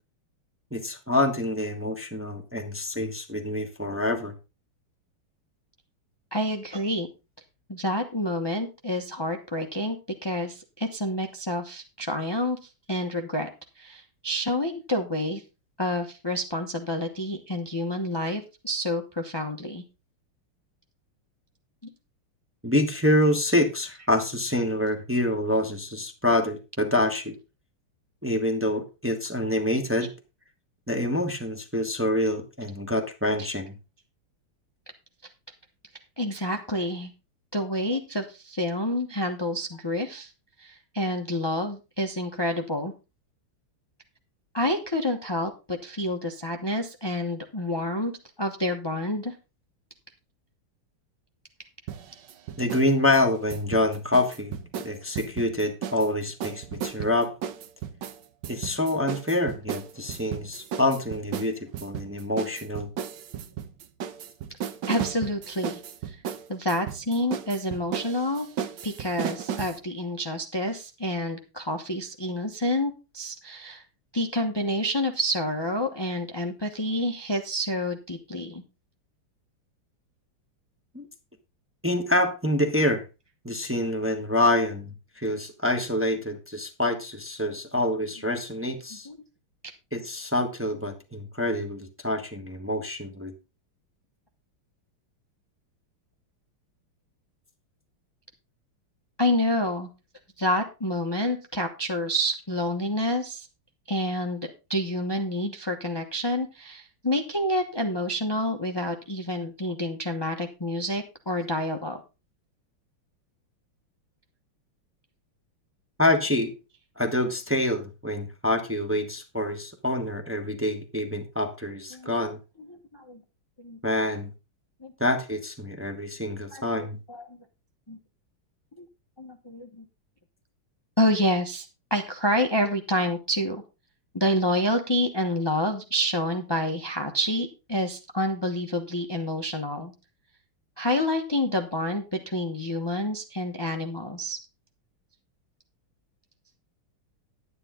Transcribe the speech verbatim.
It's hauntingly emotional and stays with me forever. I agree. That moment is heartbreaking because it's a mix of triumph and regret, showing the weight of responsibility and human life so profoundly. Big Hero six has a scene where Hero loses his brother Tadashi. Even though it's animated, the emotions feel surreal and gut wrenching. Exactly. The way the film handles grief and love is incredible. I couldn't help but feel the sadness and warmth of their bond. The Green Mile when John Coffey is executed always makes me tear up. It's so unfair, yet the scene is hauntingly beautiful and emotional. Absolutely. That scene is emotional because of the injustice and Coffee's innocence. The combination of sorrow and empathy hits so deeply. In Up in the Air, the scene when Ryan feels isolated despite success always resonates. It's subtle but incredibly touching emotionally. I know that moment captures loneliness and the human need for connection, making it emotional without even needing dramatic music or dialogue. Hachi, a dog's tale when Hachi waits for his owner every day even after he's gone. Man, that hits me every single time. Oh, yes, I cry every time too. The loyalty and love shown by Hachi is unbelievably emotional, highlighting the bond between humans and animals.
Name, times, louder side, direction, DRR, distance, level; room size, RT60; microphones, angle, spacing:
voice 1, 0.7-4.3 22.6-27.4 28.2-30.1 30.9-33.7 52.6-57.3 58.5-62.9 80.9-81.1 81.8-83.0 83.4-89.1 89.9-93.3 116.0-116.5 117.0-122.4 123.8-124.3 125.0-127.0, left 1 dB, 10° right, 4 dB, 0.8 m, -26 dB
voice 2, 6.3-7.1 7.7-10.0 10.2-13.5 13.8-15.4 15.8-19.8 21.8-21.9 36.2-37.1 37.5-40.3 40.6-42.9 44.5-48.1 48.4-49.3 64.9-65.8 66.0-66.2 66.5-68.5 68.8-73.8 74.1-78.6 89.0-89.2 99.2-99.9 100.4-103.5 103.9-112.0 121.9-122.2 122.7-123.2 123.6-123.8 124.8-124.9 126.5-127.4 127.9-128.0 128.8-128.9 129.2-129.8 131.0-133.6 134.1-139.9 140.8-144.4, left 1 dB, 30° left, 5 dB, 0.4 m, -28 dB
sound 1, 51.9-52.9 53.1-56.1 56.4-69.8, right 8 dB, 60° right, 1.3 m, -35 dB
10.5 x 9.8 x 3.7 m, 0.28 s
omnidirectional pair, 2.4 m